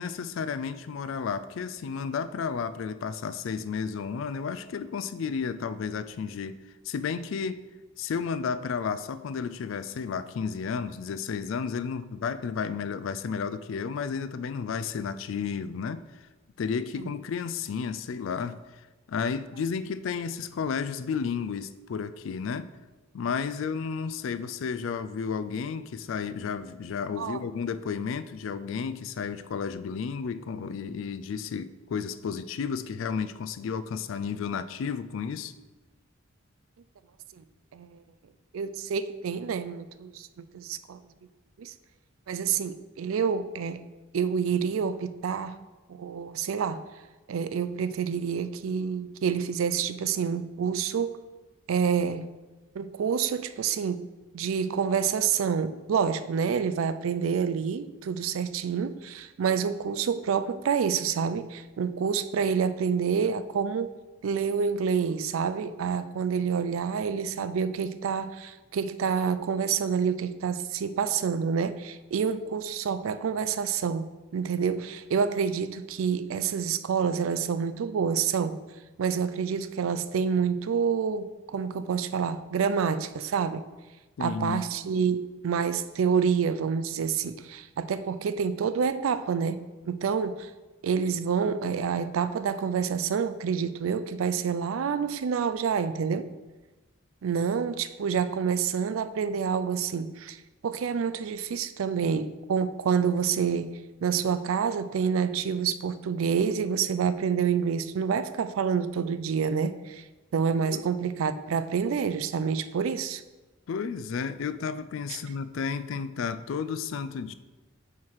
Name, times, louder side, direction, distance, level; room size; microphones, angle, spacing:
voice 1, 0.0-6.6 6.9-7.6 8.0-16.0 16.6-18.6 19.1-22.7 23.1-35.5 84.2-84.6 110.7-110.8 113.7-117.3, left 6 dB, 70° left, 0.3 m, -32 dB
voice 2, 38.5-41.0 41.6-41.7 42.3-43.9 44.1-45.5 45.9-46.8 47.3-51.2 51.7-52.3 52.8-54.1 54.3-63.9 64.2-78.6 79.0-83.6 84.2-90.5 90.8-96.3 97.2-110.0 110.3-113.2 115.1-115.2, right 6 dB, 90° right, 0.4 m, -28 dB
4.7 x 4.6 x 5.5 m
head